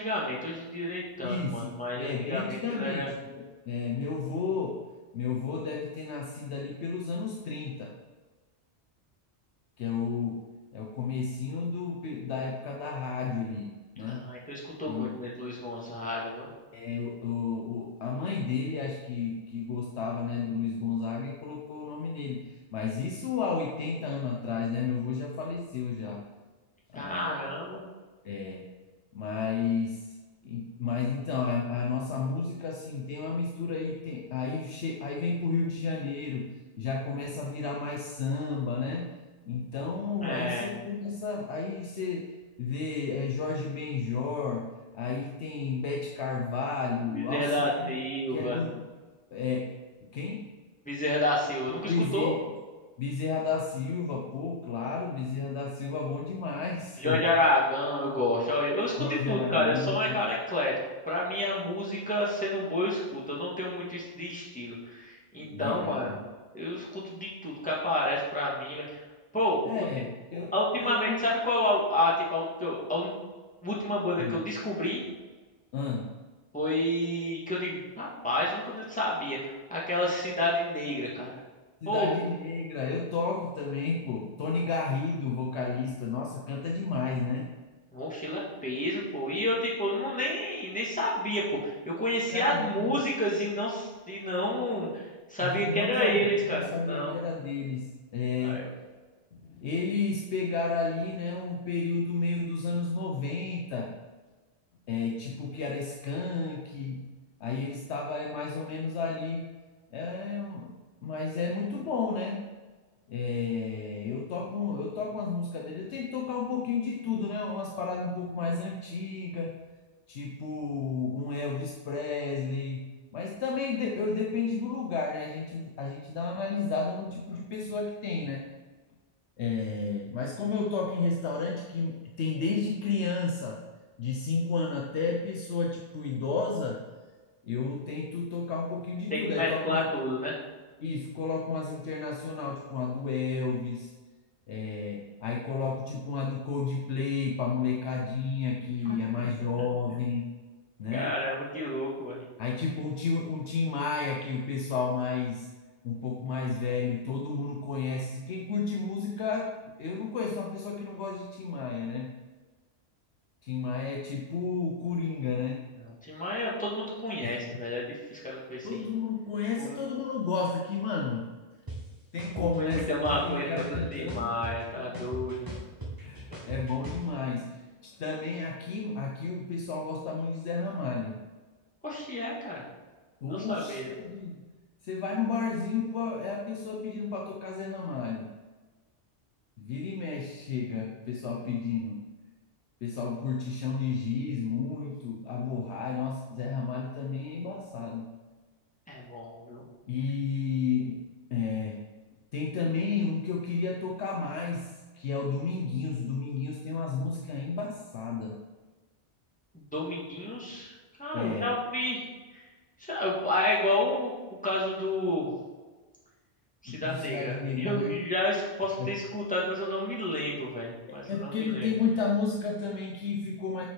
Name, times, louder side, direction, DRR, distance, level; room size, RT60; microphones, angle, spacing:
voice 1, 0.0-3.1 14.0-16.5 26.9-27.8 40.2-40.7 47.1-48.6 50.9-52.3 57.0-60.7 61.1-66.2 66.5-69.0 69.3-69.8 70.5-73.1 73.6-75.0 76.5-81.4 81.9-82.2 87.9-97.1 98.4-98.7 139.1-140.4 148.9-149.3 150.9-152.2 166.1-168.8 169.6-169.8 172.4-173.5 173.9-175.5 181.8-182.6 183.3-183.9 198.9-199.6 209.5-212.0 212.3-212.4 212.8-214.1 214.4-215.3 216.6-221.7, left 1 dB, 5° left, -5 dB, 1.7 m, -30 dB
voice 2, 1.2-4.8 5.1-7.9 9.8-10.4 10.7-14.3 14.9-15.2 16.7-26.2 26.9-27.4 28.2-28.6 29.1-30.0 30.4-39.1 39.5-42.3 42.6-44.7 44.9-47.9 48.3-48.8 49.3-49.7 50.0-50.5 51.8-52.4 53.0-57.2 59.0-60.2 65.4-66.2 69.6-70.5 70.8-71.2 74.2-74.4 75.7-76.1 81.8-87.5 92.3-92.9 95.4-96.2 96.5-98.7 99.5-103.9 104.9-107.0 107.4-109.5 109.9-110.7 111.0-112.5 113.1-119.5 120.1-128.5 129.4-133.6 134.0-136.8 137.4-139.9 140.8-143.9 144.5-150.3 150.8-151.1 152.4-155.5 155.8-159.5 159.8-162.1 163.4-165.6 167.2-167.6 168.6-171.3 172.1-174.3 174.7-175.1 176.0-181.2 183.2-184.4 184.8-188.3 189.6-192.0 192.8-198.1 199.9-201.0 201.3-201.8 202.3-204.7 204.9-208.4 211.1-211.5 216.7-218.0 218.8-218.9 220.9-223.7, left 5 dB, 75° left, 1 dB, 1.0 m, -32 dB
sound 1, 171.7-171.8 172.2-173.2 173.6-174.6 174.9-177.0, right 1 dB, 20° right, 1.4 m, -38 dB
7.3 x 4.6 x 4.5 m, 1.3 s
omnidirectional pair, 1.2 m